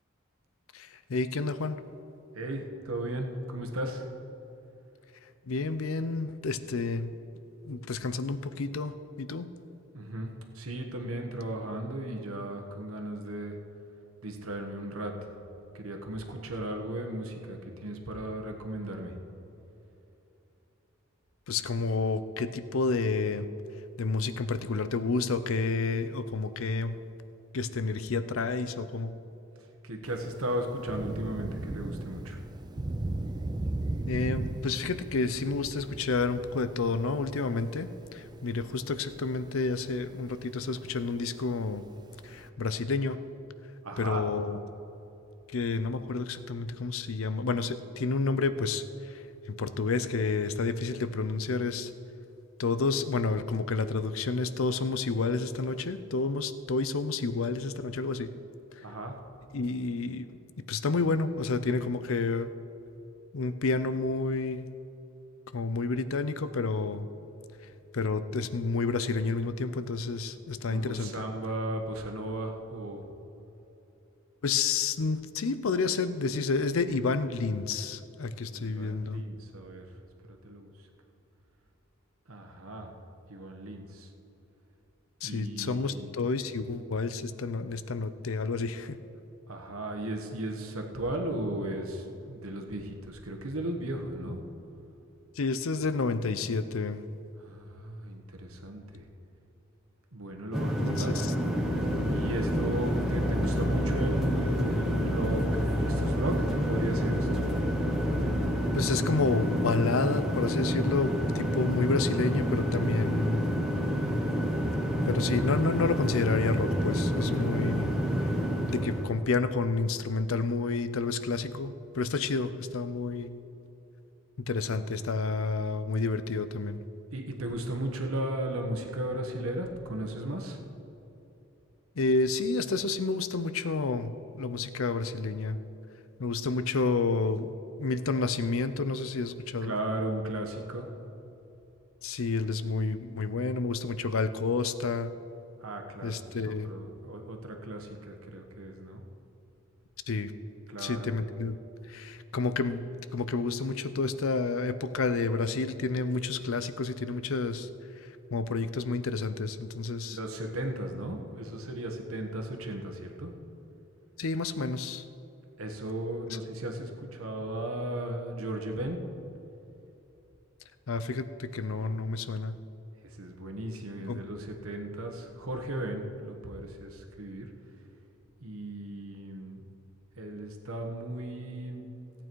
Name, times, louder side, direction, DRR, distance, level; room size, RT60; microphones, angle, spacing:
voice 1, 0.7-1.8 5.5-7.1 7.6-9.5 21.5-23.5 24.0-26.9 27.5-29.1 34.1-41.8 42.2-43.2 44.0-44.6 45.5-51.9 52.6-58.3 59.5-60.3 60.7-62.5 63.3-64.7 65.5-67.1 67.9-71.1 74.4-79.2 85.2-89.0 95.4-97.0 100.9-101.3 108.7-113.6 115.1-118.0 118.7-123.3 124.5-126.8 132.0-135.6 136.2-137.5 137.8-139.7 142.0-145.1 146.0-146.7 150.1-150.3 150.8-151.6 151.9-152.8 153.1-157.7 158.3-160.2 164.2-165.1 170.9-172.6 174.1-174.2, left 4 dB, 75° left, 13 dB, 0.6 m, -30 dB
voice 2, 2.3-4.1 9.9-13.6 14.2-15.4 15.7-19.1 29.6-32.4 43.8-44.2 58.8-59.2 70.7-73.0 78.5-79.9 80.4-80.9 82.3-82.9 83.3-84.1 85.2-86.1 89.5-94.4 97.4-99.1 100.1-101.2 102.1-107.4 127.1-130.6 139.6-140.9 145.6-149.0 150.7-151.1 160.1-163.3 165.6-169.0 173.0-177.5 178.4-179.6 180.2-181.9, right 1 dB, 90° right, 4 dB, 1.4 m, -36 dB
Thunder / Rain, 30.0-42.5, right 2 dB, 20° right, 0.4 m, -38 dB
sound 1, 100.5-119.1, equal, 5° right, 1.3 m, -29 dB
Musical instrument, 101.6-108.4, left 1 dB, 25° left, 1.1 m, -34 dB
16.5 x 8.8 x 4.6 m, 2.9 s
head